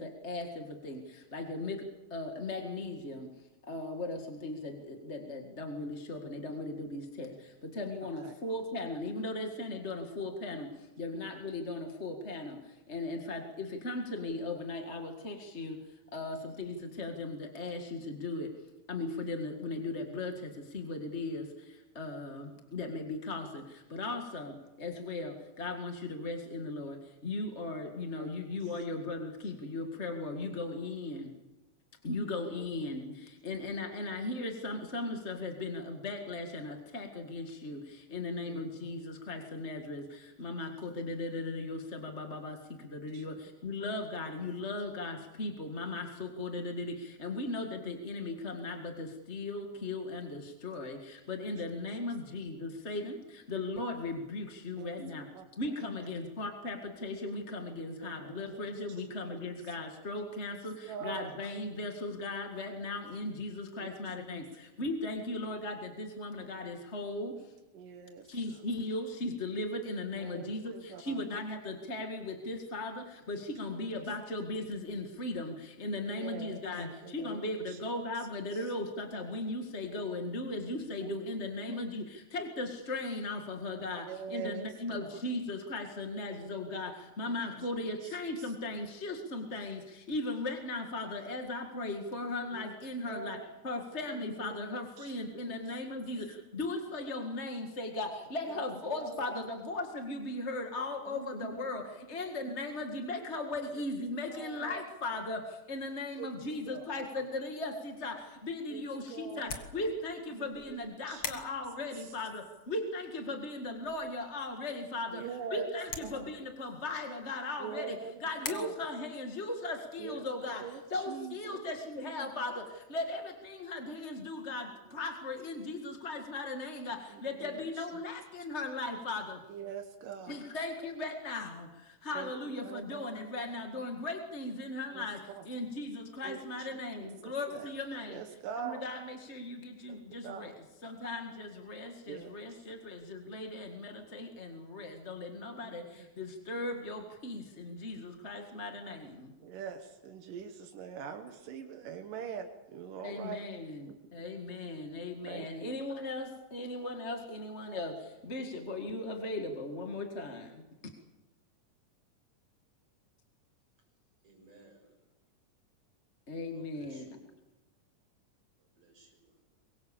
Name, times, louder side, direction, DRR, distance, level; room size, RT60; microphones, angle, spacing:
voice 1, 0.0-3.3 3.6-18.5 18.9-31.3 32.0-67.5 68.3-129.4 130.2-138.2 138.5-140.5 140.8-149.3 153.0-160.9 166.3-167.1, left 2 dB, 25° left, 4 dB, 1.6 m, -38 dB
voice 2, 8.0-8.4 28.2-28.3 32.6-32.7 38.5-38.6 43.1-43.3 54.8-55.0 55.3-55.5 55.8-55.9 57.9-58.6 59.0-59.5 60.8-61.4 63.8-64.0 67.7-68.4 70.2-71.2 73.7-73.8 76.1-76.6 77.0-77.8 78.5-78.7 81.0-81.8 84.1-85.2 88.0-88.5 92.5-92.7 93.1-93.5 94.4-94.6 95.0-95.4 98.5-98.6 98.9-99.3 101.1-101.6 104.3-104.8 106.2-106.9 108.7-109.5 110.3-111.5 112.0-112.1 115.1-115.7 116.0-116.3 117.6-118.7 120.0-120.2 120.6-121.6 126.9-128.0 129.5-130.5 132.1-132.3 132.6-133.1 134.9-135.1 135.3-135.5 136.2-137.7 138.1-138.8 139.9-140.0 140.2-140.5 142.1-142.4 145.6-146.1 149.4-153.4 153.9-154.0 155.2-155.8, right 7 dB, 90° right, 5 dB, 3.0 m, -44 dB
sound 1, 108.0-118.5, left 5 dB, 45° left, 2.7 m, -47 dB
voice 3, 164.2-164.9 166.5-167.2 168.6-169.4, right 2 dB, 50° right, 2 dB, 7.2 m, -59 dB
24.0 x 22.5 x 7.1 m, 1.1 s
omnidirectional pair, 3.7 m